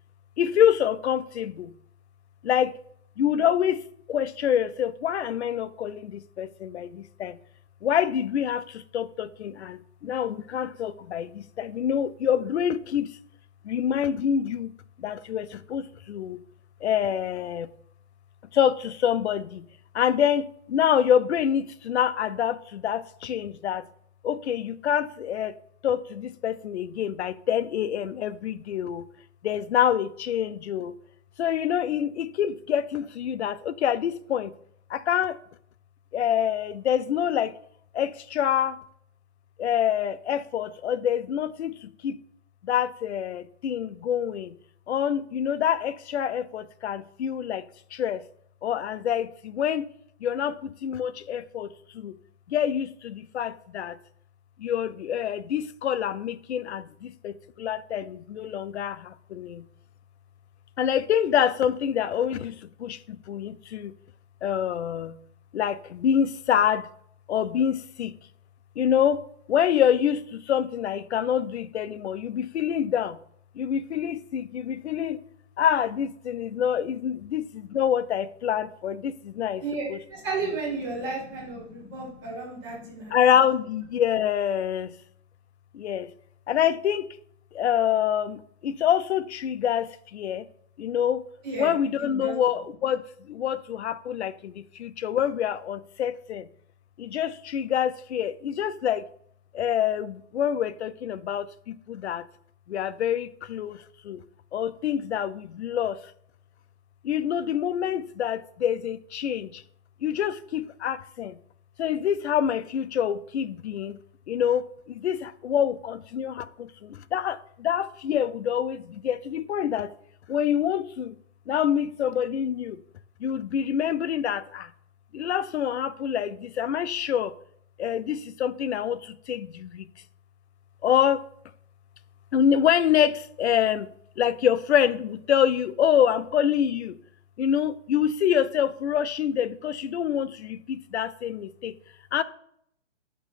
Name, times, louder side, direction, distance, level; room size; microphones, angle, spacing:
voice 1, 0.4-1.7 2.4-2.8 3.2-3.8 4.1-7.4 7.8-13.2 13.6-14.7 15.0-16.4 16.8-17.7 18.5-19.7 19.9-23.9 24.2-25.5 25.8-29.1 29.4-30.9 31.4-34.5 34.9-35.4 36.1-37.5 37.9-38.8 39.6-42.2 42.6-44.5 44.9-47.6 47.9-48.2 48.6-49.9 50.2-52.2 52.5-54.0 54.6-59.6 60.8-63.9 64.4-65.2 65.5-66.9 67.3-68.1 68.8-73.2 73.6-75.2 75.6-79.6 79.9-80.0 82.0-82.1 82.8-84.9 85.7-86.1 86.5-87.1 87.5-90.5 90.8-91.2 91.6-96.5 97.0-99.0 99.5-102.2 102.7-104.2 104.5-106.0 107.0-109.6 110.0-111.4 111.8-114.0 114.3-119.9 120.3-121.2 121.5-122.8 123.2-124.7 125.1-127.3 127.8-129.9 130.8-131.2 132.3-133.9 134.2-137.0 137.4-141.7 142.1-142.2, left 9 dB, 60° left, 0.5 m, -26 dB
voice 2, 79.6-83.1 91.4-91.7 92.0-92.3, right 4 dB, 25° right, 2.3 m, -33 dB
6.0 x 3.6 x 5.7 m
hypercardioid pair, 160°, 37 cm